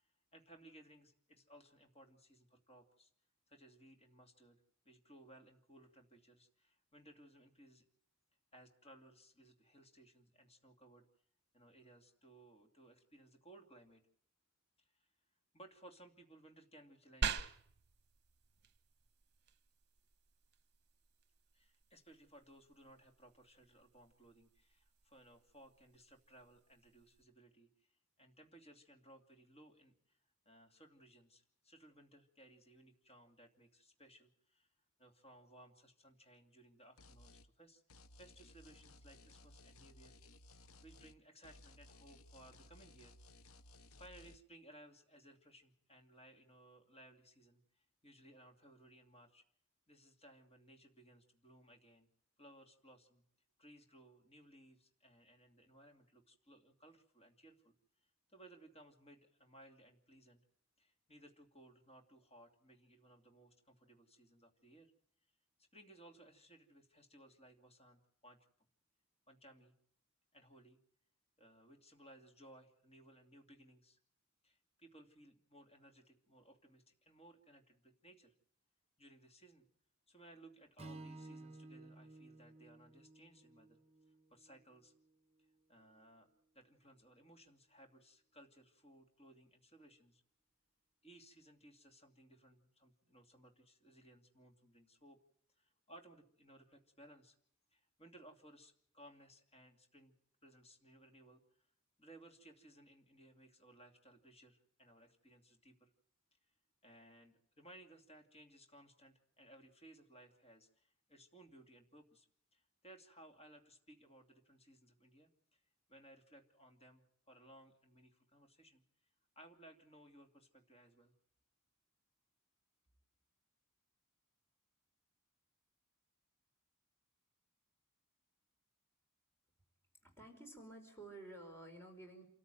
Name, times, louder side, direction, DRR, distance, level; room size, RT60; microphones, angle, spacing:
voice 1, 0.0-3.1 3.5-7.8 8.5-11.1 11.5-14.1 14.8-15.1 15.5-17.4 21.5-27.9 28.2-34.7 35.0-40.2 40.5-43.2 44.0-49.4 49.9-52.1 52.4-53.2 53.6-57.7 58.0-60.4 60.8-64.9 65.7-68.4 69.3-69.7 70.3-70.8 71.4-74.0 74.4-78.3 79.0-79.7 80.1-83.8 84.1-84.9 85.7-86.3 86.5-90.2 91.0-95.2 95.5-97.3 97.7-100.1 100.4-101.7 102.0-105.9 106.3-106.4 106.8-115.6 115.9-118.8 119.4-121.1, right 1 dB, 30° left, 4 dB, 2.7 m, -62 dB
sound 1, 17.2-27.2, right 5 dB, 55° right, 1.1 m, -48 dB
sound 2, 37.0-37.5 37.9-41.2 41.4-44.4, left 2 dB, 85° left, 0.9 m, -60 dB
Strum, 80.8-85.1, right 2 dB, 30° right, 1.0 m, -55 dB
voice 2, 130.0-132.2, right 2 dB, 10° left, 1 dB, 5.1 m, -53 dB
27.5 x 14.0 x 9.1 m, 0.67 s
head